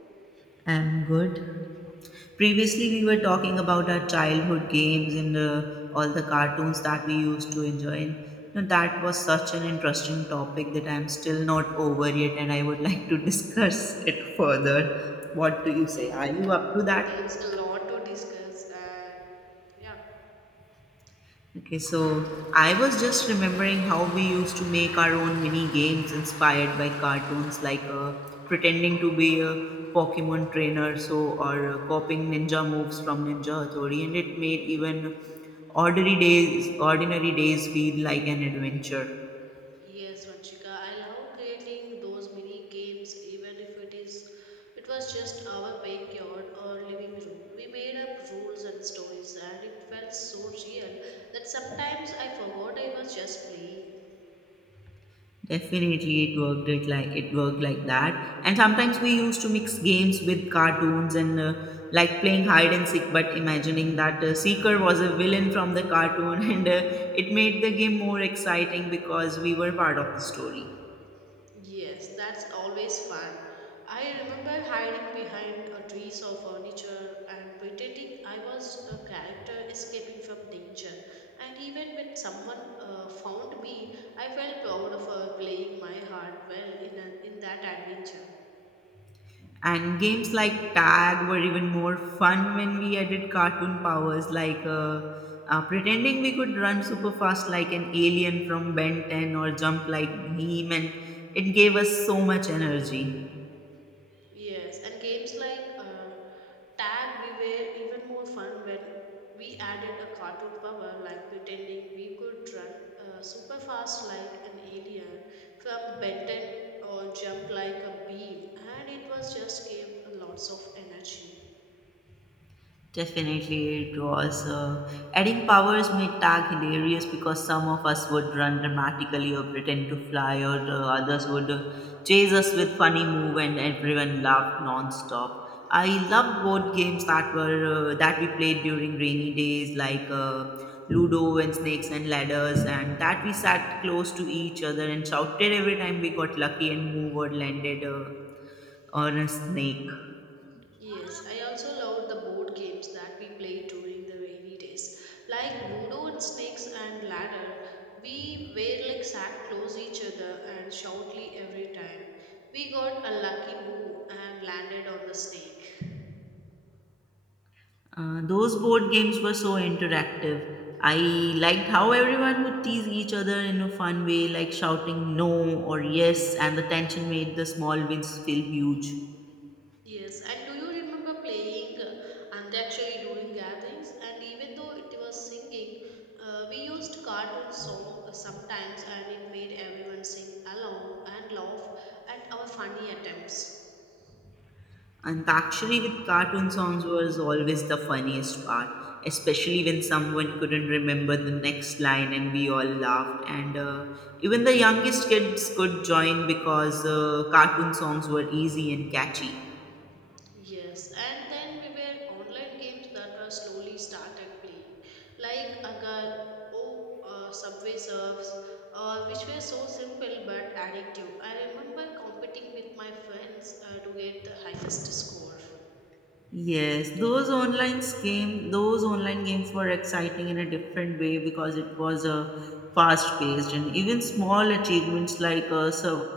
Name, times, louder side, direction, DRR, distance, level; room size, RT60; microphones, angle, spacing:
voice 1, 0.7-1.6 2.1-5.7 5.9-8.2 8.5-15.1 15.3-17.1 21.7-22.3 22.5-28.1 28.5-29.6 29.9-35.1 35.7-39.1 55.5-61.6 61.9-70.7 89.6-95.0 95.5-103.1 122.9-135.3 135.7-140.5 140.9-148.1 148.9-150.1 151.1-151.2 168.0-170.4 170.8-178.9 195.0-198.7 199.0-203.9 204.2-209.3 226.3-232.3 232.8-236.0, equal, ahead, 5 dB, 0.3 m, -25 dB
voice 2, 15.6-16.1 17.1-19.3 19.8-20.0 39.8-53.9 71.5-88.3 104.3-108.9 109.3-116.5 116.8-121.3 150.8-165.9 179.8-193.5 210.3-216.1 216.5-225.5, right 3 dB, 85° right, 4 dB, 1.0 m, -36 dB
Toilet flush, 21.8-35.1, left 2 dB, 90° left, 1.5 m, -43 dB
12.0 x 5.0 x 6.6 m, 2.9 s
head